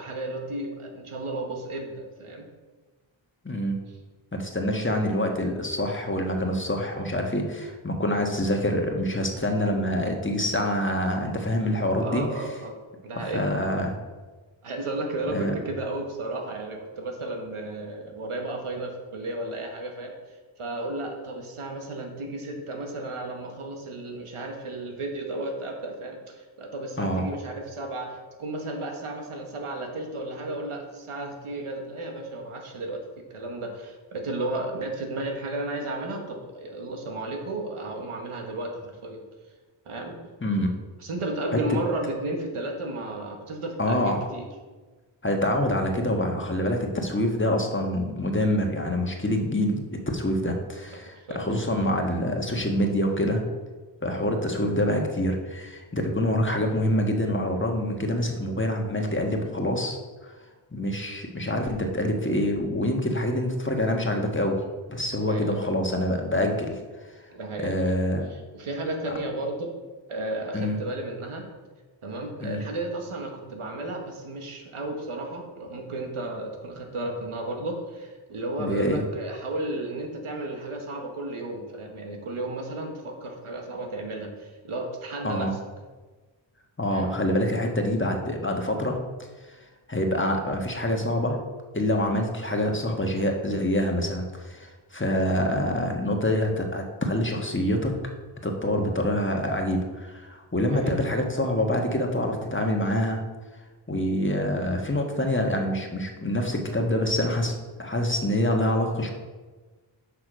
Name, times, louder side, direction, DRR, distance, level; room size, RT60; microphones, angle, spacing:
voice 1, 0.0-2.5 12.0-12.8 13.0-13.4 14.6-39.2 39.9-40.1 41.0-44.5 51.2-51.5 65.1-65.7 67.3-67.9 68.3-69.7 70.1-71.4 72.0-85.5 86.9-87.2 100.7-100.9, right 2 dB, 80° right, 2 dB, 1.4 m, -33 dB
voice 2, 3.4-3.8 4.3-12.2 13.3-14.0 15.3-15.5 27.0-27.3 40.4-40.8 41.5-41.6 43.8-44.2 45.2-53.4 54.0-60.3 60.7-64.6 64.9-66.8 67.6-68.3 69.1-69.2 70.5-70.8 72.4-72.6 78.6-79.0 85.2-85.5 86.8-89.0 89.5-89.6 89.9-91.4 91.7-97.9 98.4-103.2 103.9-107.5 107.8-109.1, left 1 dB, 25° left, 2 dB, 1.3 m, -26 dB
6.5 x 5.8 x 5.0 m, 1.3 s
cardioid pair, 40°, 50 cm